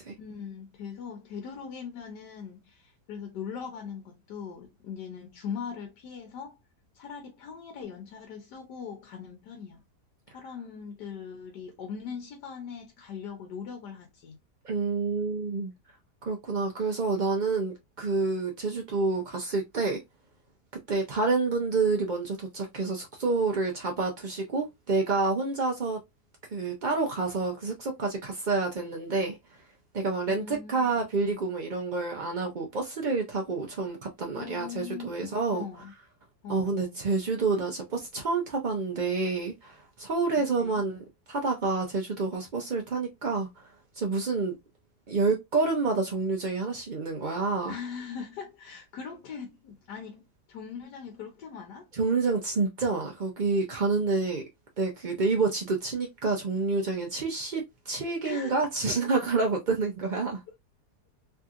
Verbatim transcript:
같아. 음, 돼서 되도록이면은 그래서 놀러 가는 것도 이제는 주말을 피해서 차라리 평일에 연차를 쓰고 가는 편이야. 사람들이 없는 시간에 가려고 노력을 하지. 음, 그렇구나. 그래서 나는 그 제주도 갔을 때 그때 다른 분들이 먼저 도착해서 숙소를 잡아두시고 내가 혼자서 그 따로 가서 그 숙소까지 갔어야 됐는데 내가 막 음, 렌트카 빌리고 뭐 이런 걸 안 하고 버스를 타고 처음 갔단 말이야, 음, 제주도에서. 어, 어, 어, 근데 제주도 나 진짜 버스 처음 타봤는데 그치. 서울에서만 타다가 제주도 가서 버스를 타니까 진짜 무슨 열 걸음마다 정류장이 하나씩 있는 거야. 그렇게, 아니, 정류장이 그렇게 많아? 정류장 진짜 많아. 거기 가는데 내 그 네이버 지도 치니까 정류장에 칠십칠 개인가 지나가라고 뜨는 거야.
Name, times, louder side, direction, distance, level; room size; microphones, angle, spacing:
voice 1, 0.2-6.6 6.9-9.8 10.3-14.4 30.3-31.0 31.3-31.4 34.3-35.9 36.4-36.8 40.6-40.8 47.7-51.9 58.2-58.5, left 6 dB, 90° left, 1.4 m, -40 dB
voice 2, 14.6-15.7 16.2-20.0 20.9-26.0 26.5-29.4 29.9-35.7 36.5-43.5 44.0-44.5 45.1-47.8 51.9-54.4 54.8-60.4, right 3 dB, 85° right, 0.4 m, -28 dB
3.2 x 2.8 x 2.4 m
omnidirectional pair, 1.7 m